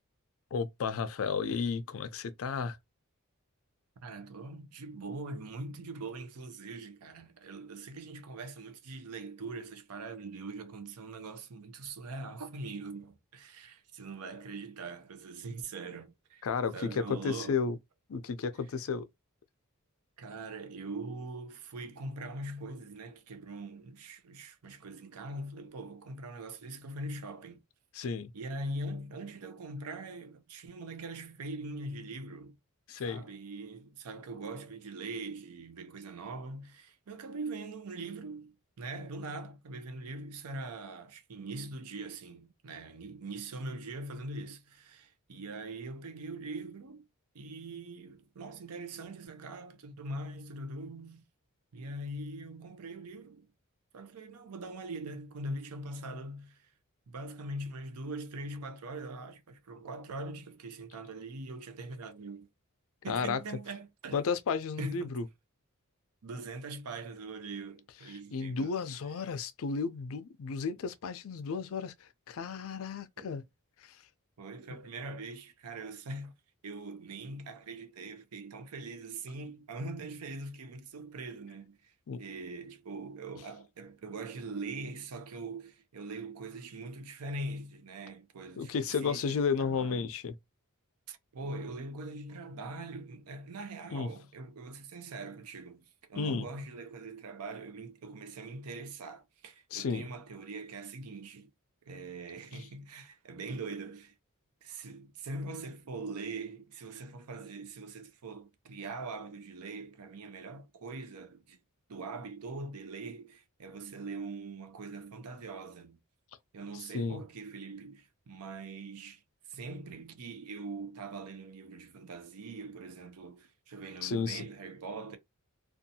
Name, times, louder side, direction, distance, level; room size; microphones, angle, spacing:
voice 1, 0.5-2.8 16.4-17.8 18.1-19.1 27.9-28.3 32.9-33.2 63.1-63.4 64.1-65.2 68.3-73.4 73.8-74.0 82.1-82.2 88.6-90.3 93.9-94.1 96.2-96.5 99.7-100.1 116.7-117.2 124.0-124.5, left 5 dB, 65° left, 0.4 m, -33 dB
voice 2, 4.0-16.5 16.7-17.6 20.2-27.6 28.3-32.6 33.0-47.0 47.3-51.3 51.7-53.5 53.9-56.7 57.1-62.5 63.0-64.2 64.8-65.2 66.2-68.7 73.2-73.4 74.4-76.3 76.6-90.1 91.1-101.5 101.9-104.1 104.6-111.6 111.9-116.0 116.5-119.2 119.5-125.2, right 2 dB, 85° right, 0.6 m, -42 dB
2.6 x 2.3 x 2.7 m
head